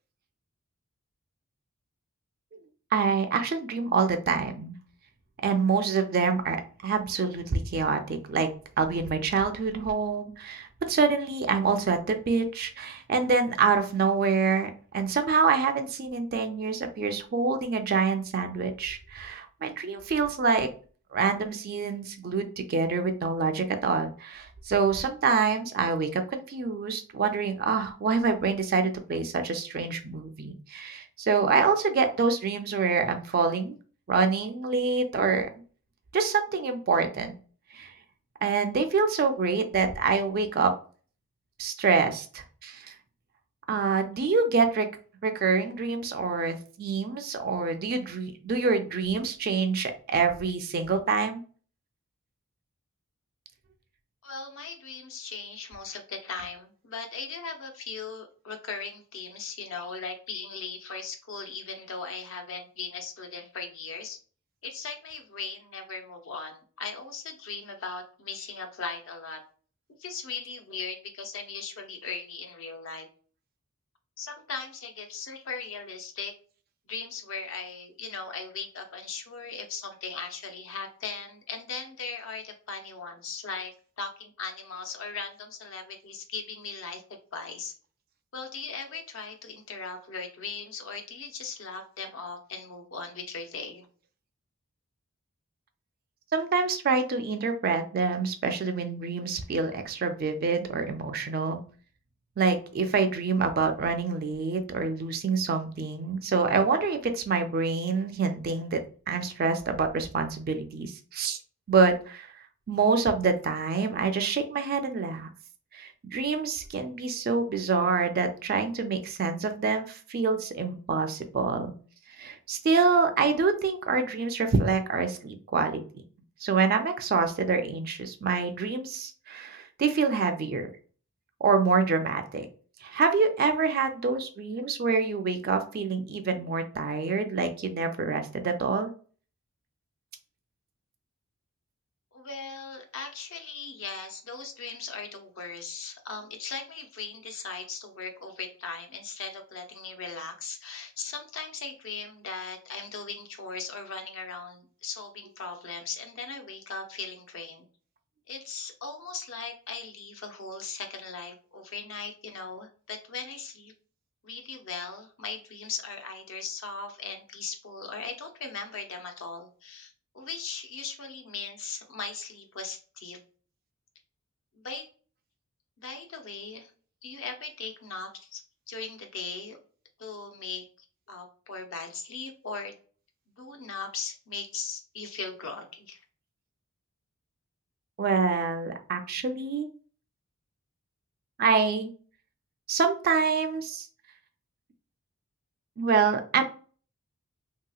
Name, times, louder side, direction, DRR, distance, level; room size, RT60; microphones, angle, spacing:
voice 1, 2.9-4.7 5.4-20.7 21.1-33.7 34.1-35.5 36.1-37.3 37.7-37.9 38.4-40.7 41.6-42.9 43.7-44.9 45.2-51.4 96.3-101.6 102.4-108.8 109.1-111.4 111.7-112.3 112.7-115.3 115.7-121.7 122.2-125.8 126.4-130.7 131.4-132.5 132.8-138.9 188.0-189.7 191.4-191.9 192.7-193.9 195.8-196.4, right 5 dB, 45° right, 7 dB, 0.3 m, -26 dB
voice 2, 54.2-64.2 64.6-69.4 70.0-73.1 74.2-76.3 76.9-87.0 87.3-87.8 88.3-93.9 142.1-157.6 158.3-163.7 164.2-173.2 174.5-174.9 175.8-176.7 177.0-178.4 178.7-179.6 180.0-180.7 181.1-182.8 183.4-186.0, left 4 dB, 65° left, 5 dB, 0.6 m, -38 dB
3.1 x 2.8 x 2.3 m, 0.40 s
head